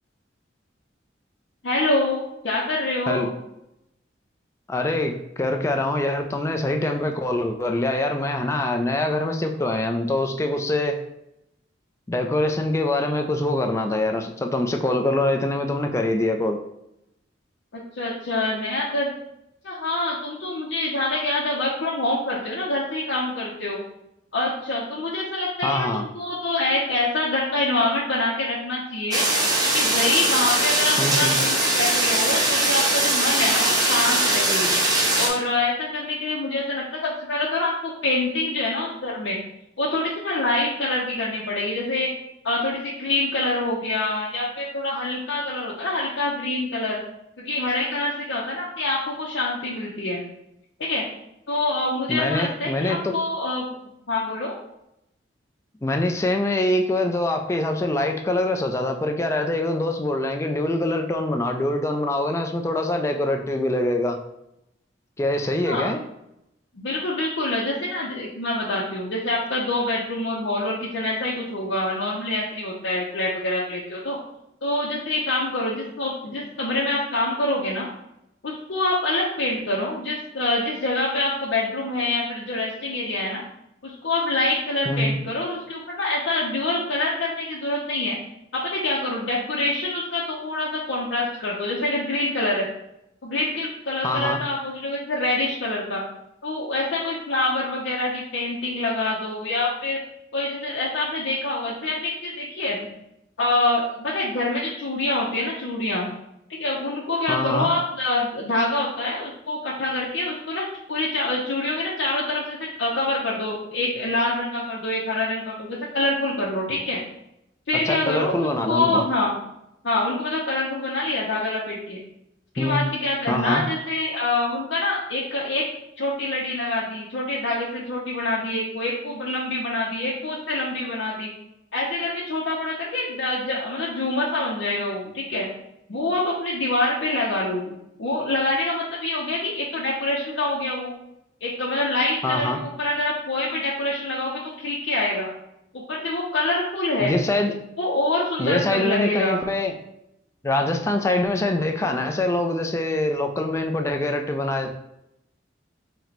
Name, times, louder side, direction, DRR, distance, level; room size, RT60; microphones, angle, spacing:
voice 1, 1.6-3.4 17.7-19.1 19.6-23.8 24.3-29.3 29.7-34.7 35.2-39.4 39.8-42.1 42.4-47.0 47.4-50.2 50.8-51.1 51.5-53.7 54.1-54.5 65.7-65.9 66.8-74.2 74.6-77.9 78.4-83.4 83.8-88.2 88.5-92.7 93.2-96.0 96.4-100.0 100.3-102.9 103.4-106.1 106.5-117.0 117.7-119.4 119.8-122.0 122.5-125.7 126.0-131.3 131.7-135.5 135.9-137.7 138.0-140.9 141.4-145.3 145.7-147.1 147.8-149.4, left 2 dB, 75° left, -5 dB, 0.6 m, -25 dB
voice 2, 4.7-11.0 12.1-16.6 25.6-26.1 31.0-31.3 52.1-53.1 55.8-64.2 65.2-66.0 84.9-85.2 94.0-94.4 107.3-107.7 117.9-119.0 122.6-122.8 123.3-123.6 142.2-142.6 147.0-147.6 148.4-149.8 150.4-154.7, left 1 dB, 15° left, 4 dB, 0.3 m, -24 dB
sound 1, 29.1-35.3, right 1 dB, 20° right, 0.7 m, -21 dB
4.4 x 2.1 x 4.0 m, 0.83 s
head